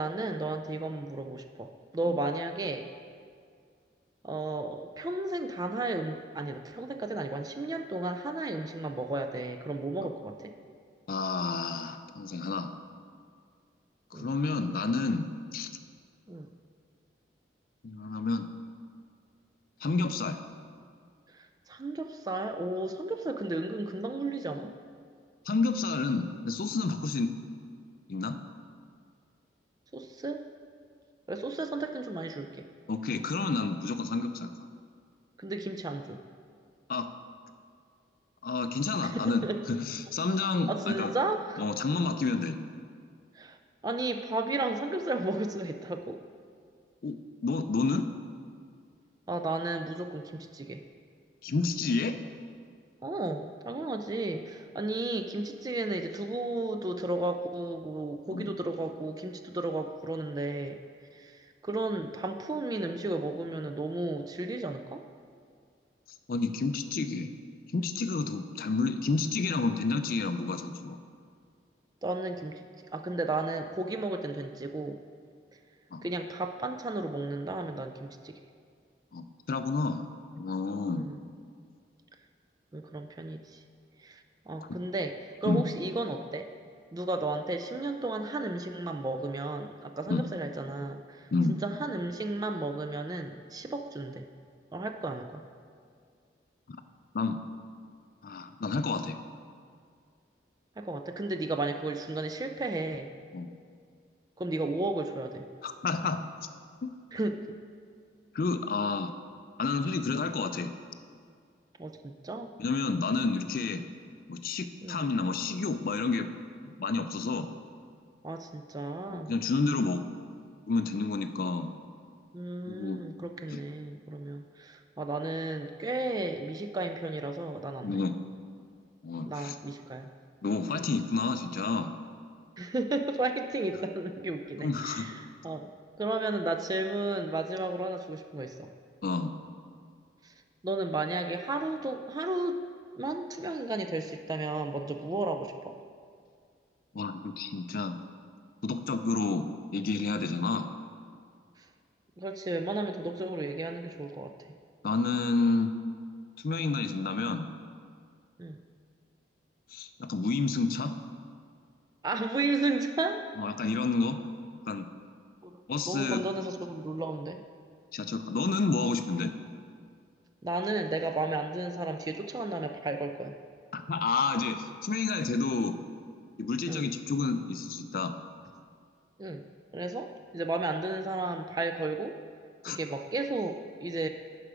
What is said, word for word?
나는 너한테 이건 물어보고 싶어. 너 만약에 어 평생 단 하나의 음 아니 평생까지는 아니고 한 십 년 동안 하나의 음식만 먹어야 돼. 그럼 뭐 먹을 것 같아? 아, 평생 하나. 응, 그러면 나는 응. 하나면 삼겹살. 삼겹살? 오, 삼겹살 근데 은근 금방 물리지 않아? 삼겹살은 소스는 바꿀 수 있, 있나? 소스? 그래, 소스 선택권 좀 많이 줄게. 오케이, 그러면 난 무조건 삼겹살. 근데 김치 안 줘. 아, 아, 괜찮아. 나는 쌈장, 아, 아, 그러니까 진짜? 어, 장만 바뀌면 돼. 아니, 밥이랑 삼겹살 먹을 수가 있다고? 오, 너, 너는? 아, 나는 무조건 김치찌개. 김치찌개? 어, 당연하지. 아니, 김치찌개는 이제 두부도 들어가고, 뭐, 고기도 들어가고, 김치도 들어가고 그러는데, 그런 단품인 음식을 먹으면 너무 질리지 않을까? 아니, 김치찌개. 김치찌개가 더 잘 물리, 김치찌개랑 그럼 된장찌개랑 뭐가 더 좋아? 나는 김치, 아, 근데 나는 고기 먹을 땐 된찌고, 아, 그냥 밥 반찬으로 먹는다 하면 난 김치찌개. 어, 그러구나. 어, 음, 왜 그런 편이지. 아, 근데, 그럼 혹시 음, 이건 어때? 누가 너한테 십 년 동안 한 음식만 먹으면, 아까 삼겹살 음, 했잖아. 진짜 음. 한 음식만 먹으면은 십억 준대. 어, 할 거야, 안 할 거야? 난, 아, 난 할 것 같아. 할 것 같아. 근데 네가 만약 그걸 중간에 실패해. 어. 그럼 네가 오억을 줘야 돼. 그, 아, 아, 나는 솔직히 그래도 할 것 같아. 어, 진짜? 왜냐면 나는 이렇게 뭐 응. 식탐이나 뭐 식욕 막 이런 게 많이 없어서 아, 진짜? 그냥 주는 대로 먹으면 되는 거니까. 음, 그리고, 그렇겠네. 그러면. 아, 나는 꽤 미식가인 편이라서 난 안 돼. 너, 어, 나 미식가야. 너 파이팅 있구나, 진짜. 파이팅 있다는 게 웃기네. 어, 그러면은 나 질문 마지막으로 하나 주고 싶은 거 있어. 어, 너는 만약에 하루도, 하루만 투명 인간이 될 수 있다면 먼저 무얼 하고 싶어? 와, 이거 진짜 도덕적으로 얘기를 해야 되잖아. 그렇지, 웬만하면 도덕적으로 얘기하는 게 좋을 것 같아. 나는 투명인간이 된다면 응. 약간 무임승차? 아, 무임승차? 어, 약간 이런 거? 약간 버스, 너무 건전해서 좀 놀라운데? 지하철, 너는 뭐 하고 싶은데? 나는 내가 마음에 안 드는 사람 뒤에 쫓아간 다음에 발 걸 거야. 아, 이제 투명인간이 돼도 이 응, 물질적인 접촉은 있을 수 있다. 응. 그래서 이제 마음에 안 드는 사람 발 걸고 이게 막 계속 이제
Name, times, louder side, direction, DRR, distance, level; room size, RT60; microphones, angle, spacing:
voice 1, 0.0-2.9 4.2-10.5 14.1-14.3 16.3-16.5 21.7-24.7 29.9-30.4 31.3-32.7 35.4-36.2 39.1-39.6 40.7-41.6 43.3-43.6 43.8-46.2 49.3-50.8 53.0-60.8 61.1-61.4 61.6-65.0 72.0-72.6 72.9-75.0 76.0-78.4 80.9-81.2 82.7-83.6 84.0-84.2 84.5-86.5 86.9-91.3 91.6-94.3 94.7-95.4 100.8-103.1 104.4-105.5 107.1-107.6 111.8-112.5 114.8-115.1 118.2-119.4 122.3-128.0 129.3-130.1 130.7-130.9 132.6-135.2 135.4-135.7 136.0-138.7 140.2-140.3 140.6-142.6 143.0-145.7 150.5-150.7 152.2-154.3 158.4-158.6 162.0-163.3 165.4-165.5 165.9-167.4 170.4-173.3 176.7-176.9 179.2-179.5 179.7-182.2 182.7-184.1, right 2 dB, 20° right, 6 dB, 0.3 m, -33 dB
voice 2, 11.1-12.7 14.1-15.7 17.8-18.5 19.8-20.4 25.5-27.3 28.1-28.4 32.9-34.5 36.9-37.1 38.4-41.1 41.6-42.6 47.0-47.2 47.4-48.1 51.4-52.2 58.3-58.5 66.3-67.3 67.7-71.0 75.9-76.1 79.1-80.1 80.4-81.1 85.5-85.7 90.1-90.2 91.3-91.6 97.1-97.4 98.2-99.2 103.3-103.5 105.6-106.2 106.8-106.9 108.3-109.1 109.6-110.7 112.6-113.8 114.3-116.3 116.6-117.5 119.1-120.0 120.7-121.7 122.7-123.1 123.5-123.6 127.8-128.2 129.0-129.6 130.4-131.9 134.6-135.1 139.0-139.3 146.9-148.0 148.6-150.7 154.8-155.7 156.4-157.5 159.7-160.9 163.4-164.2 164.7-164.9 165.7-166.2 167.9-169.3 173.7-175.8 176.4-178.1 182.6-182.8, left 4 dB, 50° left, 10 dB, 0.4 m, -30 dB
11.0 x 4.9 x 4.9 m, 2.1 s
head